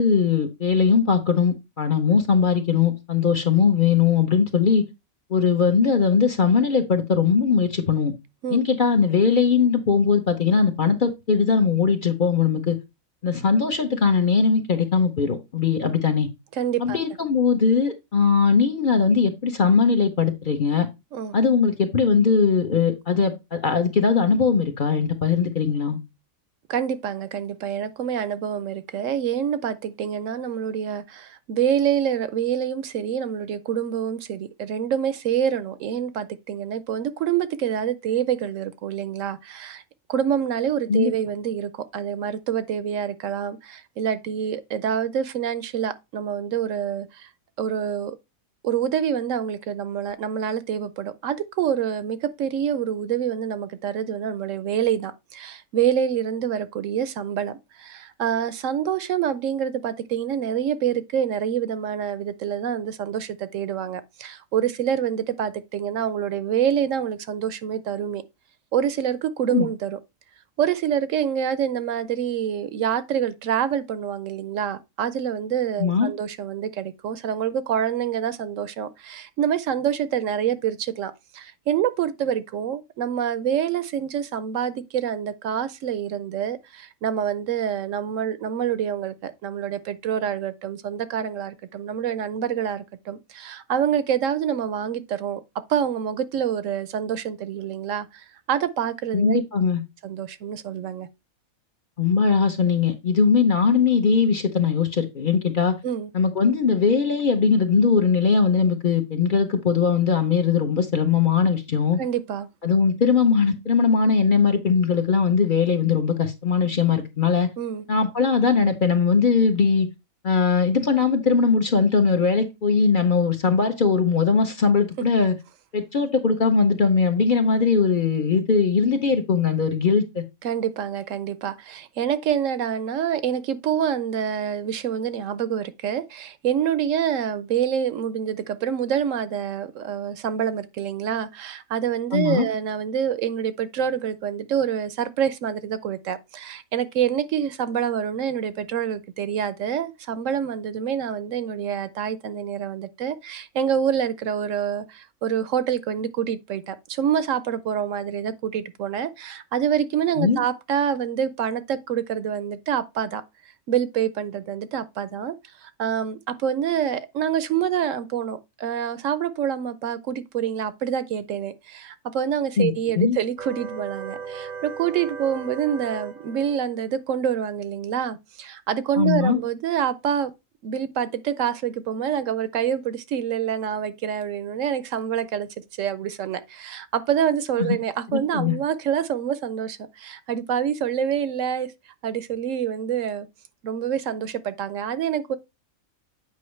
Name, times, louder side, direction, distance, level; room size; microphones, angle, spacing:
voice 1, 0.0-4.8 5.3-8.1 8.5-12.8 13.2-16.3 16.8-20.9 21.3-26.0 40.9-41.1 69.5-69.7 75.8-76.1 99.1-99.8 102.0-105.8 106.1-112.0 112.6-117.5 117.9-119.9 120.2-125.3 125.7-130.2 142.1-142.5 160.2-160.4 172.6-173.2 179.0-179.4 187.6-187.8 188.1-188.6, left 5 dB, 45° left, 0.8 m, -20 dB
voice 2, 16.5-17.0 21.1-21.4 26.7-39.8 40.1-47.3 47.6-48.2 48.6-68.2 68.7-70.0 70.6-95.4 95.7-99.4 100.0-101.1 105.8-106.1 112.0-112.5 117.6-117.8 130.4-163.2 163.7-165.3 165.6-180.3 180.6-185.5 185.8-191.7 192.0-193.3 193.6-195.4, right 9 dB, 70° right, 0.9 m, -26 dB
sound 1, 173.4-176.6, right 6 dB, 45° right, 0.6 m, -36 dB
8.6 x 5.1 x 3.2 m
omnidirectional pair, 1.5 m